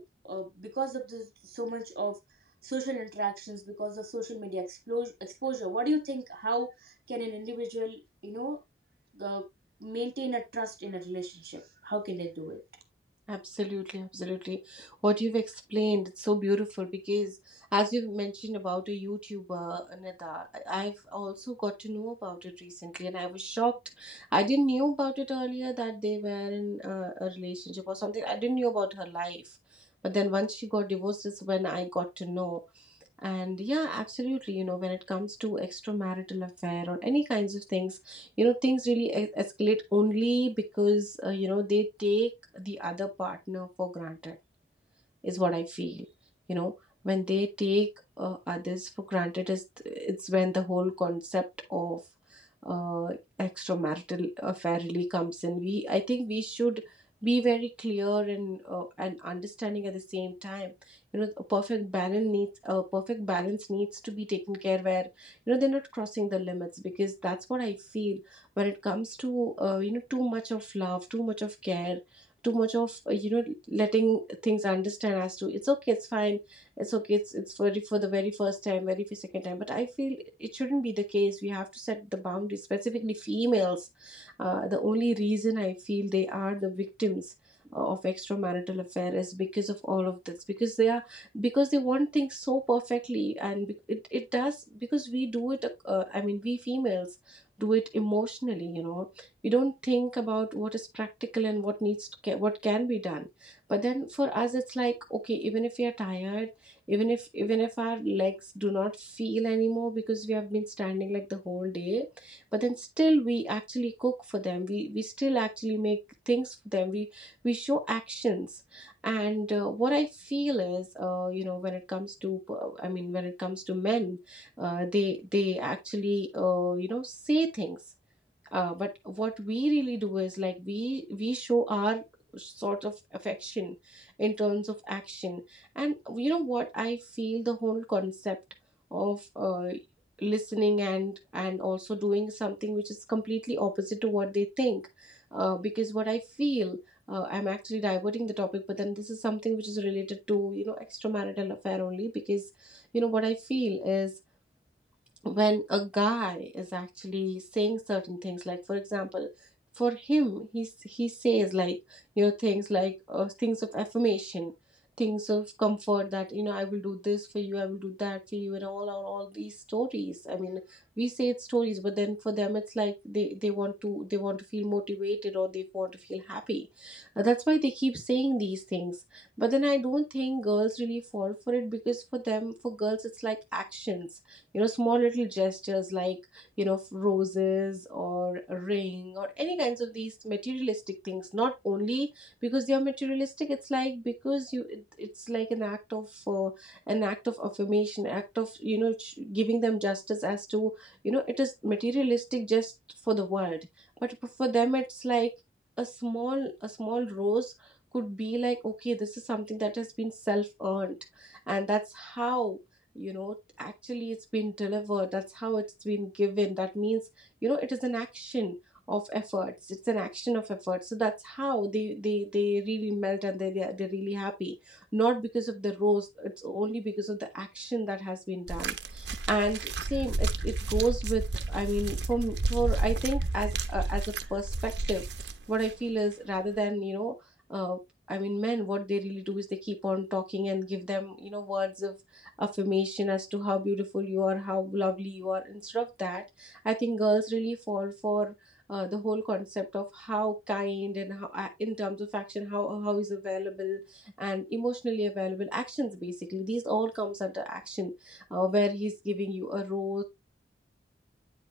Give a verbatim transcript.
uh, because of the so much of social interactions, because of social media explo- exposure, what do you think, how can an individual, you know, uh, maintain a trust in a relationship? How can they do it? Absolutely, absolutely. What you've explained, it's so beautiful because, as you've mentioned about a YouTuber, Nida, I- I've also got to know about it recently, and I was shocked. I didn't knew about it earlier that they were in uh, a relationship or something. I didn't know about her life, but then once she got divorced, is when I got to know. And yeah, absolutely. You know, when it comes to extramarital affair or any kinds of things, you know, things really es- escalate only because, uh, you know, they take the other partner for granted, is what I feel. You know, when they take uh, others for granted, is it's when the whole concept of uh, extramarital affair really comes in. We, I think, we should be very clear and uh, and understanding at the same time. You know, a perfect balance needs a perfect balance needs to be taken care where, you know, they're not crossing the limits, because that's what I feel when it comes to uh, you know, too much of love, too much of care, too much of uh, you know, letting things understand as to it's okay, it's fine, it's okay, it's it's for for the very first time, very for second time. But I feel it shouldn't be the case. We have to set the boundaries, specifically females. Uh, the only reason I feel they are the victims uh, of extramarital affair is because of all of this, because they are, because they want things so perfectly. And be- it, it does, because we do it, uh, I mean, we females do it emotionally, you know. We don't think about what is practical and what needs to ca- what can be done. But then for us it's like, okay, even if we are tired, even if even if our legs do not feel anymore because we have been standing like the whole day, but then still we actually cook for them, we we still actually make things for them, we we show actions. And uh, what I feel is, uh, you know, when it comes to uh, I mean, when it comes to men, uh, they they actually uh, you know, say things, uh, but what we really do is like we we show our sort of affection in terms of action. And you know what, I feel the whole concept of uh, listening and and also doing something which is completely opposite to what they think, uh, because what I feel, uh, I'm actually diverting the topic, but then this is something which is related to, you know, extramarital affair only. Because you know what I feel is, when a guy is actually saying certain things, like for example, for him, he's he says like, you know, things like uh, things of affirmation, things of comfort, that, you know, I will do this for you, I will do that for you, and all all, all these stories. I mean, we say it's stories, but then for them it's like they they want to they want to feel motivated, or they want to feel happy. Uh, that's why they keep saying these things. But then I don't think girls really fall for it, because for them, for girls, it's like actions, you know, small little gestures like, you know, roses or a ring or any kinds of these materialistic things. Not only because they are materialistic, it's like because you it, it's like an act of uh, an act of affirmation, act of, you know, ch- giving them justice as to, you know, it is materialistic just for the world. But for them it's like a small a small rose could be like, okay, this is something that has been self earned, and that's how, you know, actually it's been delivered, that's how it's been given. That means, you know, it is an action of efforts, it's an action of efforts. So that's how they they, they really melt, and they, they are- they're really happy, not because of the rose, it's only because of the action that has been done. And same, it, it goes with, I mean, from for I think as a, as a perspective, what I feel is, rather than, you know, uh, I mean, men, what they really do is they keep on talking and give them, you know, words of affirmation as to how beautiful you are, how lovely you are. Instead of that, I think girls really fall for uh, the whole concept of how kind and how, uh, in terms of action, how how is available and emotionally available. Actions, basically, these all comes under action, uh, where he's giving you a rose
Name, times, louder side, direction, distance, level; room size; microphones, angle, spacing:
voice 1, 0.0-2.2 2.6-8.6 9.1-9.4 9.8-12.6, right 1 dB, 55° right, 1.7 m, -34 dB
voice 2, 13.3-29.4 30.0-32.6 33.2-44.4 45.2-46.1 46.5-46.7 47.0-47.9 48.2-52.0 52.3-56.8 57.2-87.3 87.7-116.0 116.3-127.8 128.5-132.0 132.3-138.4 138.9-139.8 140.2-146.8 147.1-154.2 155.2-159.3 159.8-164.5 165.0-202.7 203.1-203.6 204.0-205.3 205.8-207.5 207.9-212.6 212.9-218.6 218.9-235.0 235.5-237.1 237.5-237.8 238.1-248.3 248.7-260.0, equal, 5° right, 1.3 m, -30 dB
sound 1, 228.5-235.7 236.6-236.7, right 2 dB, 75° right, 0.8 m, -31 dB
8.8 x 5.4 x 3.2 m
head